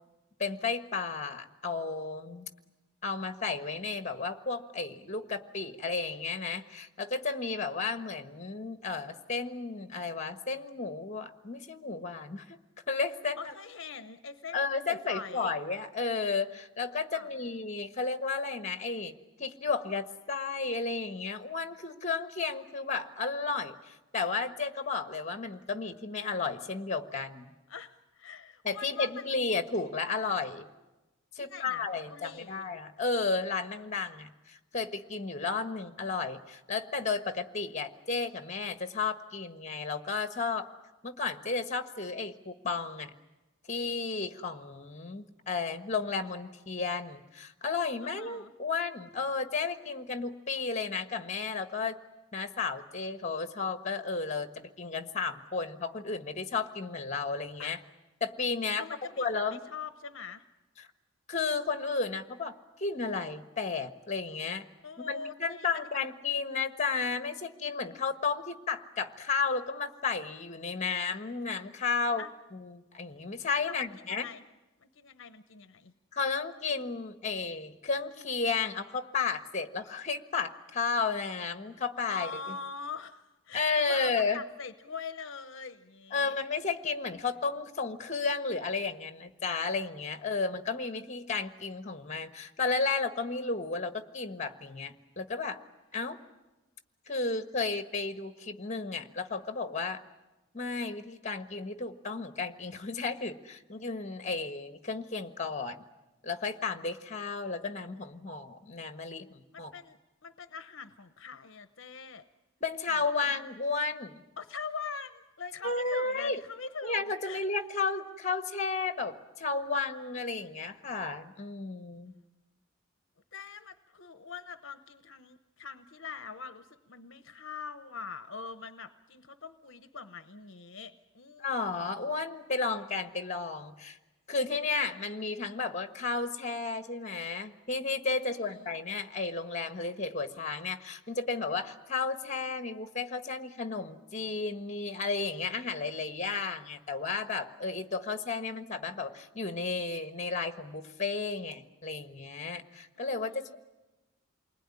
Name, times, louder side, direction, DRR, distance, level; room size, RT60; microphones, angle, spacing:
voice 1, 0.4-2.5 3.0-12.6 12.9-13.5 14.5-19.1 19.4-27.5 28.6-30.7 31.3-40.7 41.0-43.1 43.7-52.0 52.3-57.8 58.2-58.8 59.2-59.6 60.8-60.9 61.3-64.6 65.0-72.2 72.5-74.2 76.1-82.6 83.5-84.4 86.1-95.6 95.9-96.2 97.1-100.0 100.5-105.8 106.2-109.7 112.6-114.2 115.6-116.4 116.8-122.1 131.4-134.0 134.3-153.6, left 4 dB, 35° left, 8 dB, 1.4 m, -33 dB
voice 2, 13.4-15.5 17.1-17.3 27.7-29.4 31.4-32.7 48.0-48.5 57.6-57.7 58.8-60.4 64.8-66.0 72.2-72.3 73.6-74.4 74.8-75.9 82.1-86.4 109.5-110.0 110.2-112.2 112.9-113.3 114.4-117.4 123.3-131.8 138.2-138.8 153.0-153.6, left 5 dB, 65° left, 10 dB, 0.9 m, -43 dB
28.5 x 20.5 x 9.9 m, 1.1 s
head